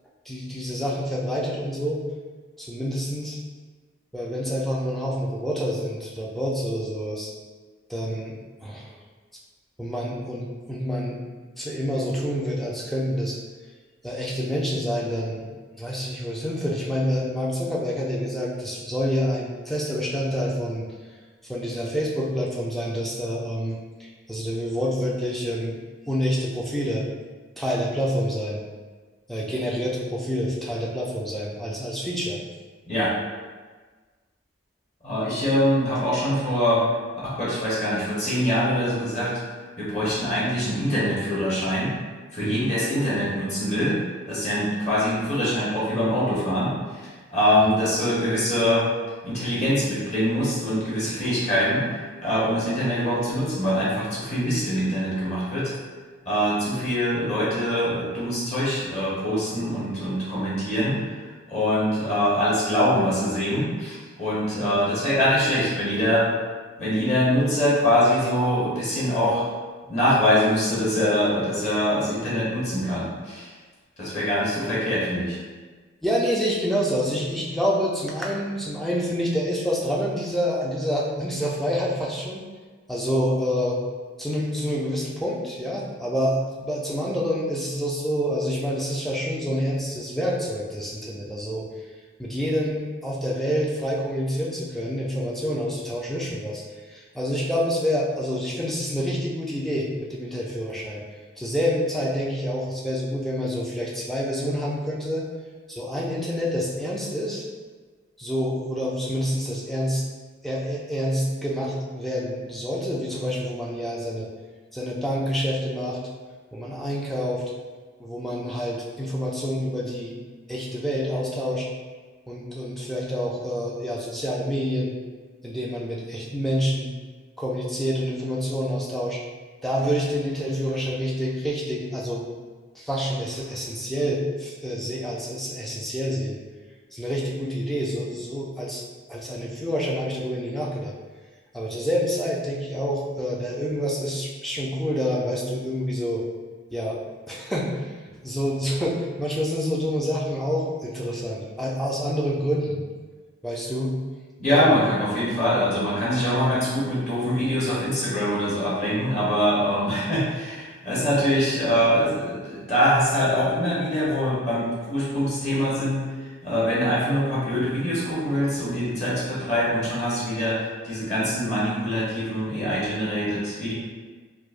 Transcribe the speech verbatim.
die, diese Sachen verbreitet und so. Zumindestens. Weil wenn es einfach nur ein Haufen Roboter sind oder Bots oder sowas, dann und man, und, und man für immer so tun wird, als könnten das ja, echte Menschen sein, dann weiß ich nicht, wo es hinführt. Ich meine, Mark Zuckerberg hat ja gesagt, das soll ja ein fester Bestandteil von, von dieser Facebook-Plattform sein, dass da, ähm, also der will wortwörtlich ähm, unechte Profile Teil der Plattform sein, äh, generierte Profile Teil der Plattform sein, als, als Feature. Ja. Äh, Ich ähm, habe auch schon vor, ach Gott, ich weiß gar nicht, vor zehn Jahren oder so gesagt, wir bräuchten eigentlich einen Internetführerschein für jeden, der das Internet nutzen will. Das ist ja ein, quasi ein Führerschein, auch wie beim Autofahren, ähm, dass du eine gewisse Intelligenz mitbringen musst und gewisse Fähigkeiten, äh, um das Internet überhaupt zu nutzen, weil einfach zu viel Mist im Internet gemacht wird. Äh, zu viele Leute dummes Zeug äh, posten und, und kommentieren und äh, alles glauben, was sie sehen. Und äh, das wäre gar nicht schlecht, wenn jeder, wenn jeder Nutzer quasi so ein bisschen auch nachweisen müsste, dass er, dass er das Internet nutzen kann. Das wäre gar nicht so verkehrt, finde ich. Ja, nee, sehe ich genauso. Also ich, ich glaube, zum einen, zum einen finde ich, da ist was dran an dieser, an dieser, an dieser Freiheit fast schon. Also äh, zu, einem, zu einem gewissen Punkt, ja. Aber bei- zum anderen ist es doch so, also ich meine, es ist ja schon so ein ernstes Werkzeug, das Internet. Also mit jedem auf der Welt frei kommunizieren zu können, Informationen auszutauschen, ist schon was. Also ich glaube, es wäre, also ich finde, es ist eine richtig gute Idee mit dem Internetführerschein. Zur selben Zeit denke ich auch, es wäre so gut, wenn man so vielleicht zwei Versionen haben könnte. So ein Internet, das ernst ist, so, oder zumindest das ernst, er, er- ernst gemacht werden sollte, wie zum Beispiel, wo man ja seine, seine Bankgeschäfte macht, wo man einkauft, wo man halt Informationen über die echte Welt austauscht und, und vielleicht auch äh, ja, soziale Medien, in denen man mit echten Menschen kommuniziert und Informationen austauscht. Da würde ich den Internetführerschein richtig, richtig, also fast schon ess- essentiell äh, sehen, als es essentiell sehen. Das ist eine richtig gute Idee. So, so als, als einen Führerschein habe ich darüber nie nachgedacht. Aber zur selben Zeit denke ich auch, äh, da irgendwas ist schon cool daran, weißt du, irgendwie so, ja, so, so, manchmal sind so dumme Sachen auch interessant, a- aus anderen Gründen, weißt du? Ja, man kann auf jeden Fall. Also man kann sich auch mal ganz gut mit doofen Videos auf Instagram oder so ablenken, aber ähm, das ist natürlich, äh, da hast du halt auch immer wieder, wo wir beim Ursprungsthema sind, äh, wenn du einfach nur ein paar blöde Videos gucken willst, um dir die Zeit zu vertreiben und schon hast du wieder diese ganzen manipulativen A I-generated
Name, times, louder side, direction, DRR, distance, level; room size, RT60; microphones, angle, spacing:
voice 1, 0.3-2.0 2.6-3.4 4.1-7.3 7.9-8.4 8.6-8.9 9.8-11.2 11.6-13.4 14.0-15.5 15.8-20.9 21.4-25.8 26.1-27.0 27.6-28.6 29.3-32.4 42.4-42.6 76.0-82.4 82.9-83.8 84.2-91.6 92.2-96.6 96.9-101.0 101.4-105.3 105.7-107.4 108.2-110.0 110.4-114.3 114.7-116.0 116.5-117.4 118.0-120.2 120.5-121.7 122.3-124.9 125.4-126.9 127.4-129.2 129.6-132.3 132.7-136.4 136.9-138.8 139.1-140.9 141.5-146.2 146.7-147.0 147.3-148.0 148.2-152.8 153.4-154.0 154.5-154.8, equal, ahead, -4 dB, 0.4 m, -27 dB
voice 2, 35.0-36.8 37.2-39.3 39.8-41.9 42.3-44.0 44.3-48.9 49.2-55.7 56.3-66.3 66.8-69.5 69.9-73.5 74.0-75.4 154.4-173.7, equal, 35° left, -8 dB, 0.9 m, -24 dB
4.6 x 2.0 x 2.4 m, 1.4 s
head